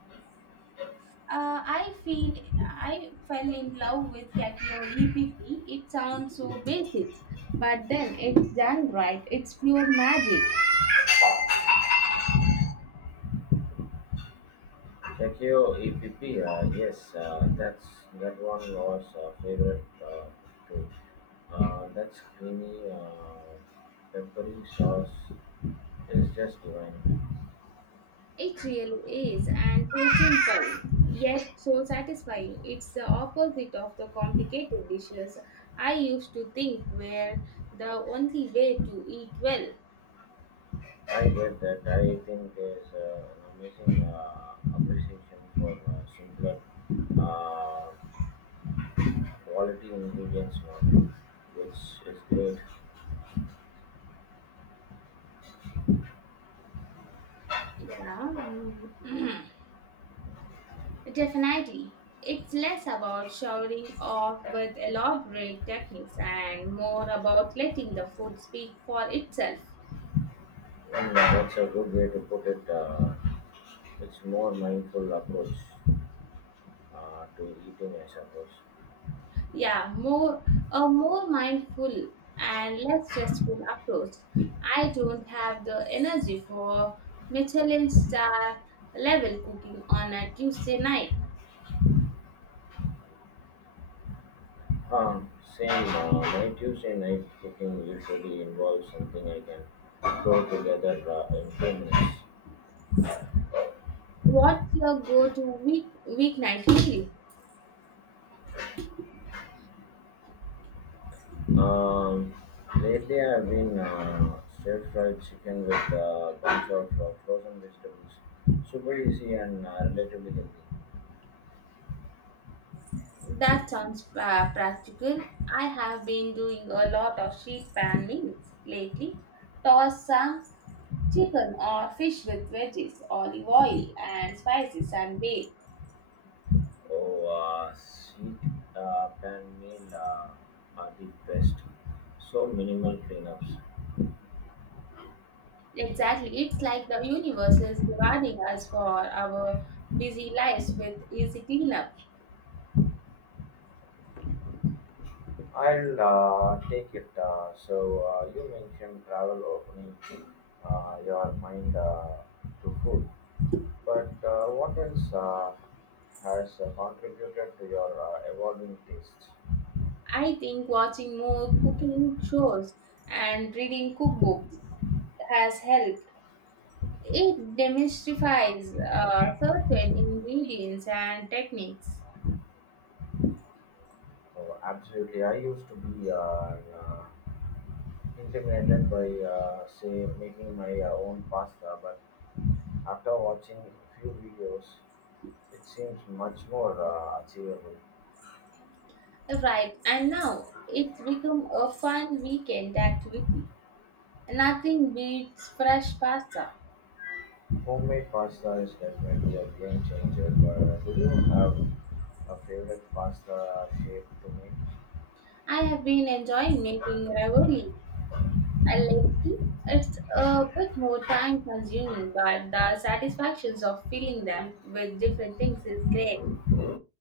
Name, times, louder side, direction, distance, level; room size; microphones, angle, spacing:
voice 1, 1.3-2.3 2.6-7.1 7.5-11.1 28.4-30.9 31.2-35.3 35.8-37.4 37.8-39.7 48.1-48.2 57.9-59.5 61.1-61.9 62.2-69.6 79.5-80.4 80.7-82.1 82.4-84.1 84.6-86.9 87.3-88.6 88.9-91.1 104.3-107.1 108.8-109.1 123.3-128.3 128.7-129.1 129.6-130.4 131.1-135.5 145.7-149.6 149.9-151.9 163.5-163.6 170.1-171.5 171.8-172.6 173.1-174.4 175.2-176.0 177.0-181.7 195.2-195.3 199.3-203.4 204.3-206.5 215.5-217.6 218.7-219.4 219.7-219.8 220.1-226.2, right 5 dB, 55° right, 0.9 m, -28 dB
voice 2, 2.2-2.7 6.5-6.6 8.0-8.1 10.4-10.5 11.1-12.7 15.0-17.7 18.1-20.2 20.7-20.8 21.5-22.1 22.4-23.1 24.1-25.1 26.1-27.2 28.6-28.7 29.3-29.8 30.9-31.1 34.3-34.4 41.1-43.2 43.8-44.3 44.7-45.0 45.6-46.5 47.1-47.9 48.6-49.1 49.5-51.0 51.6-51.7 52.1-52.6 55.9-56.0 57.5-58.0 58.3-58.5 64.4-64.6 70.9-73.3 74.2-75.5 75.9-76.0 77.0-77.5 77.8-78.0 78.3-78.4 80.5-80.6 82.5-82.6 83.1-83.4 84.3-84.4 87.9-88.1 91.7-92.0 92.8-92.9 94.9-95.2 95.6-97.2 97.6-99.6 100.0-102.1 102.9-103.2 103.5-103.7 104.2-104.5 105.1-105.3 108.5-108.7 109.3-109.4 111.5-112.3 112.7-114.4 114.7-115.2 115.5-117.6 118.5-120.4 123.5-123.6 124.4-124.5 125.2-125.3 131.0-131.2 133.7-133.8 136.5-136.6 136.9-137.7 138.2-138.5 138.8-140.3 140.8-141.5 142.3-143.3 147.4-148.1 149.9-150.0 152.7-152.8 154.2-154.4 155.5-156.8 157.2-160.2 160.6-162.2 162.8-163.0 163.4-163.5 163.9-165.5 166.2-168.7 169.5-169.9 171.5-171.8 174.9-175.0 178.4-178.5 178.9-179.3 179.7-180.1 182.2-182.3 184.4-187.0 188.2-191.9 192.4-193.4 194.0-194.6 195.8-197.6 201.1-201.2 202.8-203.0 203.3-203.4 207.0-207.2 207.5-211.7 212.5-214.0 216.8-217.0 217.3-217.5 218.1-219.1 219.4-219.5 220.1-220.4 221.0-221.3 221.8-222.0 225.4-225.5 225.8-226.8, left 6 dB, 70° left, 1.3 m, -27 dB
3.6 x 2.9 x 4.4 m
omnidirectional pair, 2.1 m